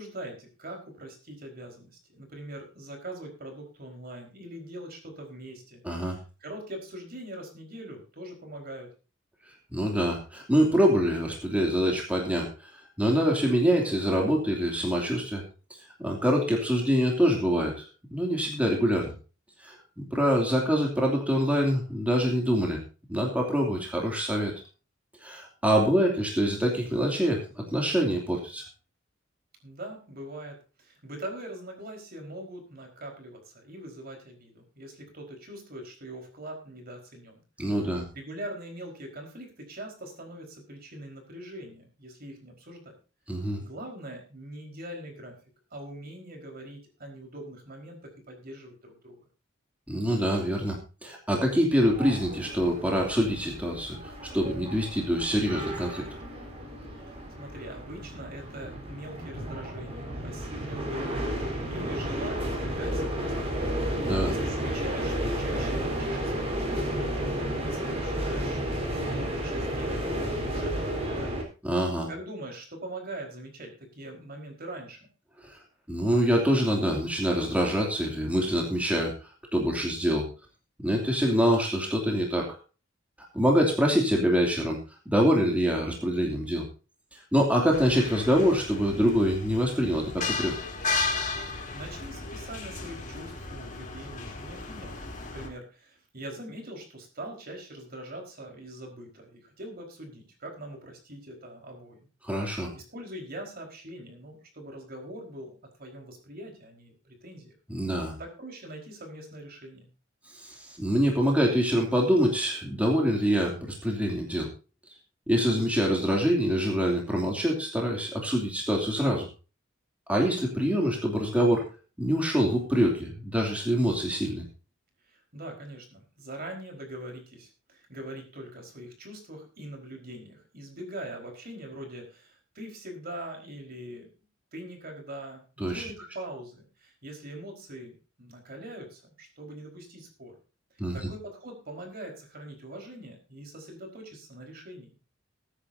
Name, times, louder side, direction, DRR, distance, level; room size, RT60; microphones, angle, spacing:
voice 1, 0.0-6.1 6.4-8.9 29.6-37.4 38.1-43.0 43.6-45.4 45.7-49.2 57.0-67.2 67.5-68.6 69.1-70.1 70.4-71.4 72.1-75.1 91.4-102.1 102.7-107.6 108.2-109.9 125.1-134.1 134.5-140.4 140.9-144.9, right 1 dB, 50° right, 2 dB, 4.7 m, -42 dB
voice 2, 5.8-6.2 9.7-12.7 13.0-15.4 16.0-19.1 19.6-22.8 23.1-24.5 25.2-28.6 37.6-38.0 43.3-43.6 49.9-56.0 64.0-64.3 71.6-72.1 75.4-75.6 75.9-79.1 79.5-80.3 80.8-82.6 83.3-84.8 85.1-86.7 87.1-90.5 102.2-102.7 107.7-108.1 110.3-114.5 115.3-119.3 120.1-121.7 122.0-124.4 135.6-135.8 140.8-141.0, equal, 5° right, -1 dB, 2.8 m, -25 dB
sound 1, 51.8-71.4, equal, 30° right, 4.2 m, -32 dB
sound 2, 87.7-95.5, left 3 dB, 40° left, 3.4 m, -34 dB
21.5 x 10.0 x 2.8 m, 0.34 s
head